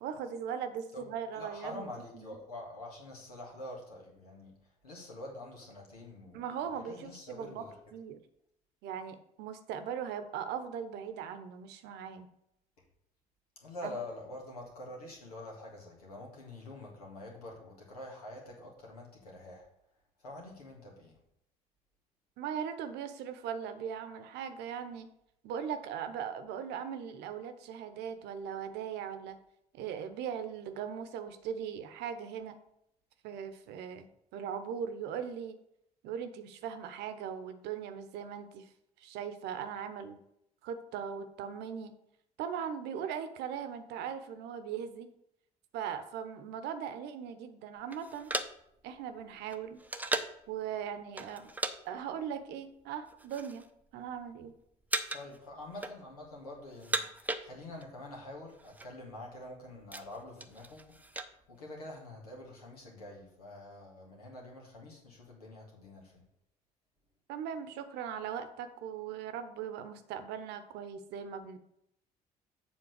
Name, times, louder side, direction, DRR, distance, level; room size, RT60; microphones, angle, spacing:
voice 1, 0.0-1.9 2.1-2.4 6.3-8.2 8.8-12.3 13.8-14.0 22.4-25.1 25.4-29.4 29.7-32.6 33.2-34.1 34.3-35.6 36.0-38.7 39.0-40.2 40.6-41.9 42.4-45.1 45.7-48.3 48.8-49.8 50.5-51.5 51.8-53.6 53.9-54.5 67.3-71.6, right 8 dB, 65° right, 9 dB, 0.9 m, -39 dB
voice 2, 1.4-4.6 4.8-7.8 13.6-19.7 20.2-21.2 55.1-66.2, left 1 dB, 90° left, -2 dB, 1.8 m, -46 dB
sound 1, 47.9-50.5 51.2-51.8 52.0-52.2 52.9-53.7 54.0-54.4 54.9-55.4 55.7-56.3 56.7-58.0 58.2-58.3 58.5-58.9 59.4-61.3, right 2 dB, 10° right, 0.7 m, -37 dB
7.3 x 3.8 x 6.5 m, 0.78 s
hypercardioid pair, 55°, 19 cm